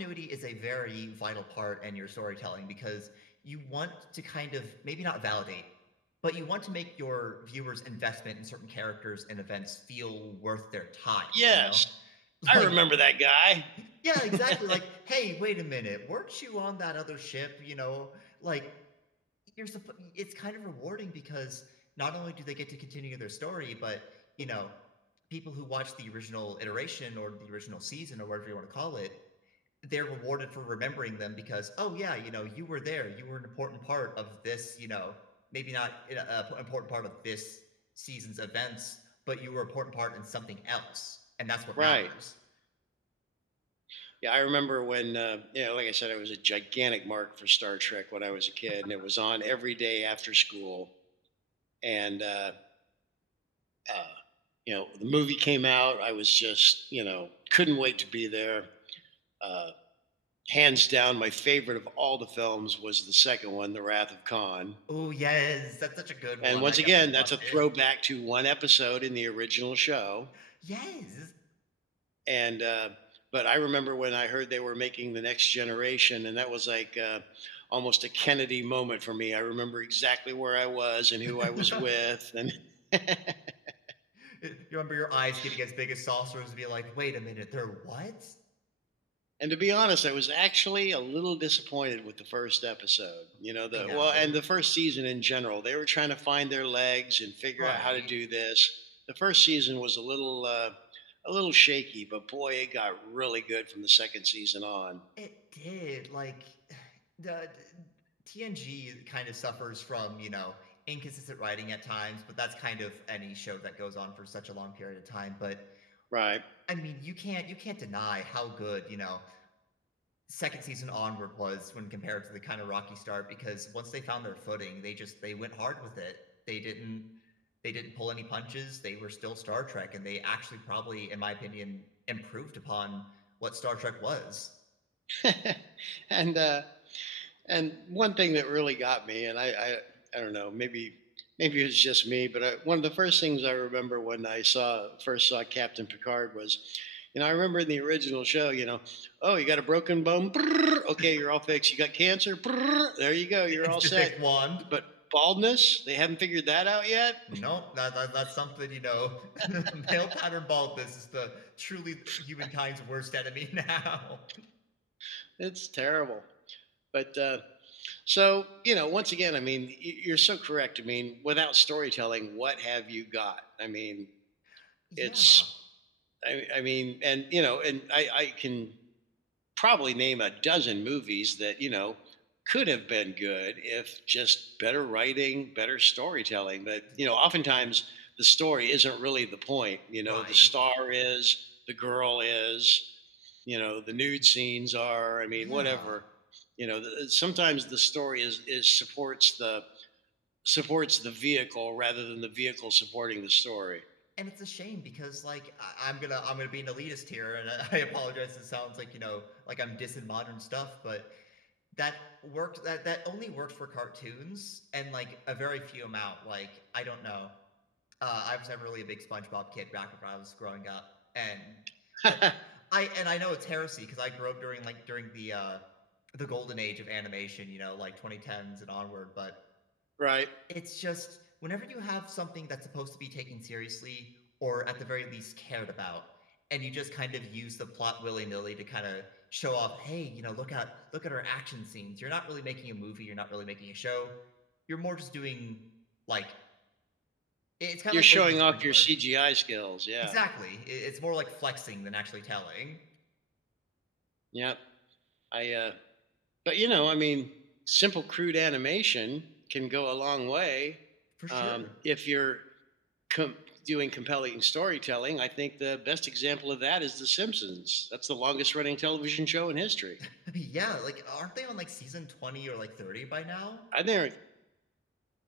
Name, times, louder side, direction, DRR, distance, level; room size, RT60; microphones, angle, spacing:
voice 1, 0.0-5.6 6.2-11.8 12.4-12.7 14.0-14.8 15.1-18.6 19.6-21.6 22.0-24.0 24.4-24.7 25.3-29.1 29.9-35.1 35.5-37.6 38.0-39.0 39.3-42.3 44.0-44.1 64.9-67.6 70.3-71.3 81.4-81.8 84.2-88.3 93.7-94.3 97.6-98.1 105.2-106.9 107.2-107.9 108.3-115.9 116.7-119.4 120.3-126.2 126.5-127.0 127.6-133.0 133.4-134.5 153.6-154.6 157.3-164.2 174.5-175.4 186.9-187.0 190.1-190.5 195.4-196.0 204.2-211.2 211.8-211.9 212.2-216.5 216.7-217.3 218.0-220.8 221.1-221.6 222.1-222.2 222.7-225.6 226.1-229.3 230.5-231.1 231.4-234.1 234.4-236.0 236.5-239.0 239.3-240.7 240.9-244.1 244.7-245.6 246.1-246.2 247.6-248.8 250.0-252.8 261.2-261.7 270.0-273.6, left 3 dB, 50° left, 9 dB, 1.0 m, -37 dB
voice 2, 11.3-11.8 12.5-13.7 14.5-14.6 41.8-42.1 43.9-50.9 51.8-52.5 53.9-54.2 54.7-59.0 59.4-59.7 60.5-64.7 66.4-70.3 72.3-72.9 73.3-82.6 82.9-83.3 85.3-85.5 89.4-98.7 99.2-105.0 116.1-116.4 135.1-136.6 136.9-139.8 140.1-140.9 141.4-154.1 154.7-154.8 155.1-157.4 162.1-162.2 165.0-166.2 166.5-166.6 166.9-167.4 167.7-174.1 175.0-175.5 176.2-178.7 179.6-181.9 182.5-192.9 193.5-196.0 196.6-199.6 200.5-203.8 221.9-222.3 230.0-230.3 247.9-250.2 254.3-254.6 255.3-255.8 256.5-257.3 257.7-259.2 259.5-260.8 261.3-262.4 263.1-263.4 263.7-270.0 273.7-274.2, right 6 dB, 40° right, 15 dB, 0.4 m, -28 dB
13.5 x 8.6 x 8.1 m, 0.92 s
head